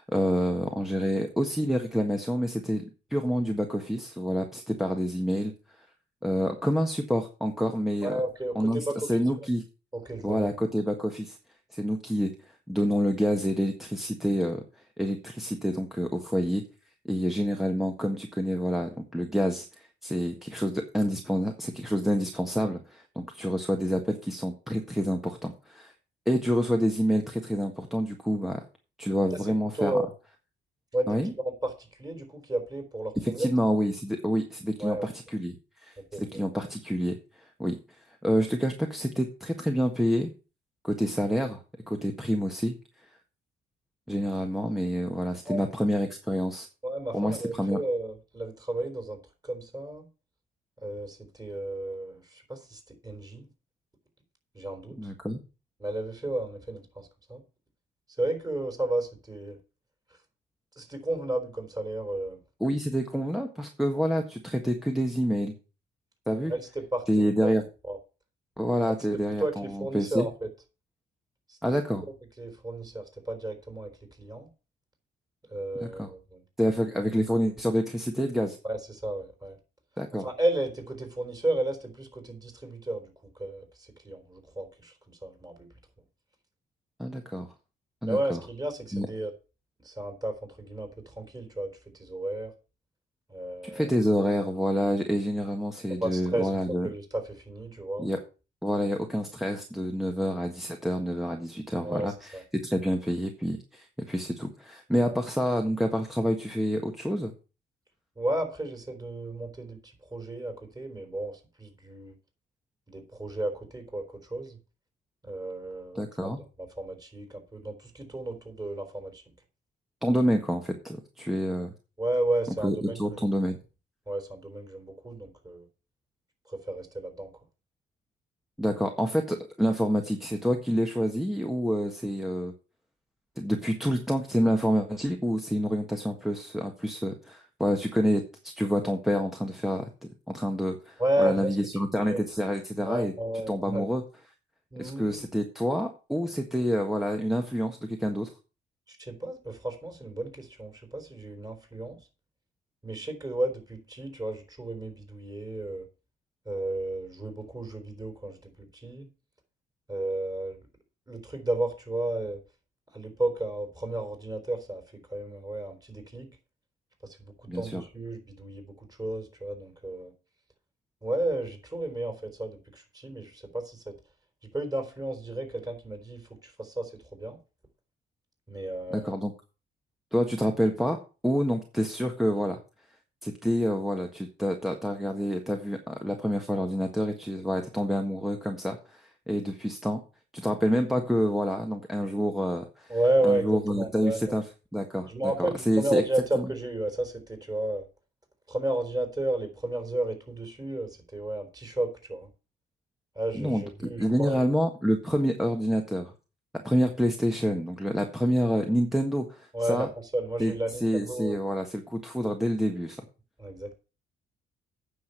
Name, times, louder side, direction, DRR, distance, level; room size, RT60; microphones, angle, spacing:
voice 1, 0.0-2.8 3.1-5.5 6.2-8.2 8.5-9.6 10.2-11.4 11.7-12.3 12.7-14.6 15.0-16.6 17.0-25.9 26.2-28.6 29.0-30.0 31.1-31.3 33.2-37.2 37.6-37.8 38.2-40.3 40.8-41.6 41.9-42.7 44.1-46.7 47.1-47.8 55.0-55.4 62.6-65.5 66.3-66.5 67.1-67.6 68.6-70.3 71.6-72.0 75.7-76.1 76.6-78.6 80.0-80.2 87.0-87.5 88.0-88.4 88.9-89.1 93.6-96.9 98.0-98.2 98.6-107.3 115.9-116.4 120.0-121.7 122.6-123.6 128.6-132.5 133.4-139.9 140.3-143.1 143.5-144.0 144.8-148.3 167.5-167.8 178.9-179.3 180.1-181.0 181.2-182.6 183.2-190.0 190.3-192.9 193.2-194.4 194.7-195.1 195.4-196.0 196.3-196.4 203.3-206.1 206.6-209.9 210.4-210.5 210.8-213.0, equal, ahead, 3 dB, 1.6 m, -28 dB
voice 2, 8.0-9.2 9.9-10.6 29.3-29.4 29.8-30.1 30.9-33.5 34.8-35.1 36.1-36.2 45.4-45.8 46.8-49.2 49.4-50.1 50.8-53.5 54.5-55.0 55.8-57.4 58.2-59.6 60.8-62.4 66.5-67.5 67.9-68.0 69.4-70.5 71.5-71.7 72.4-73.9 74.2-74.5 75.5-76.4 78.6-79.6 80.2-83.1 83.4-85.7 88.0-89.3 89.8-92.5 93.3-93.9 96.0-96.6 96.8-98.1 101.8-102.4 105.0-105.2 108.2-112.1 112.9-114.6 115.2-116.4 116.8-119.2 122.0-123.0 124.1-125.6 126.5-127.3 141.0-141.6 142.1-142.2 142.8-143.9 144.7-145.2 148.9-152.0 152.8-155.9 156.5-159.1 159.9-160.6 161.1-162.4 162.9-164.8 165.1-166.3 167.0-170.1 171.0-173.9 174.5-177.4 178.5-179.2 192.9-194.3 195.1-197.9 198.5-202.3 203.1-204.4 209.5-209.9 210.1-211.4 213.4-213.8, right 1 dB, 20° right, 5 dB, 4.1 m, -32 dB
9.4 x 6.5 x 6.6 m, 0.33 s
cardioid pair, 90°, 20 cm